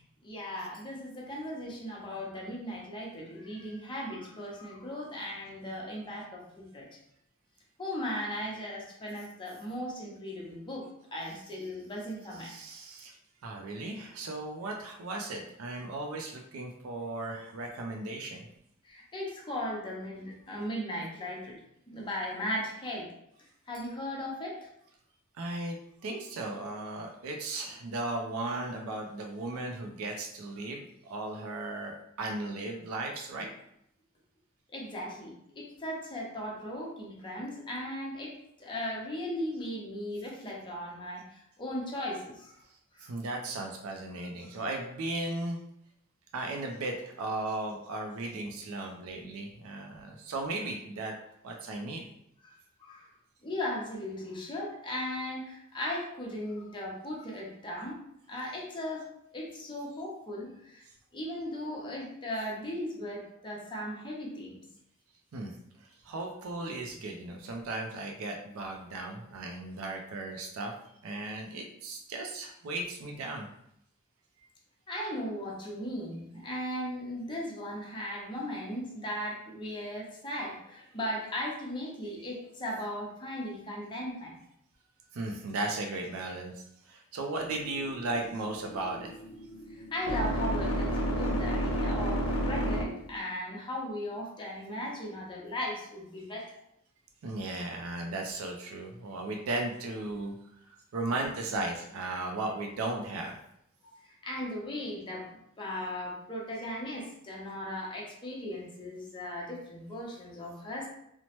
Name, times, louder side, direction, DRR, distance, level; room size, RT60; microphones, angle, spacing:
voice 1, 0.2-6.9 7.8-12.5 18.8-21.6 21.9-23.1 23.7-24.6 34.7-42.5 42.9-43.1 52.4-52.5 52.8-53.1 53.4-58.0 58.3-59.1 59.3-60.8 61.1-64.6 74.9-84.3 89.7-96.6 103.8-103.9 104.2-105.3 105.6-110.9, left 1 dB, 25° left, -3 dB, 0.7 m, -37 dB
voice 2, 12.4-13.1 13.4-18.4 25.4-25.8 26.0-33.5 43.1-45.6 46.3-51.1 51.4-52.0 65.3-65.5 66.0-70.7 71.0-73.5 85.1-89.1 97.2-100.3 100.7-103.4, right 2 dB, 75° right, 2 dB, 0.4 m, -36 dB
sound 1, 87.4-93.2, equal, 75° left, 0.5 m, -32 dB
3.0 x 2.0 x 2.8 m, 0.75 s
head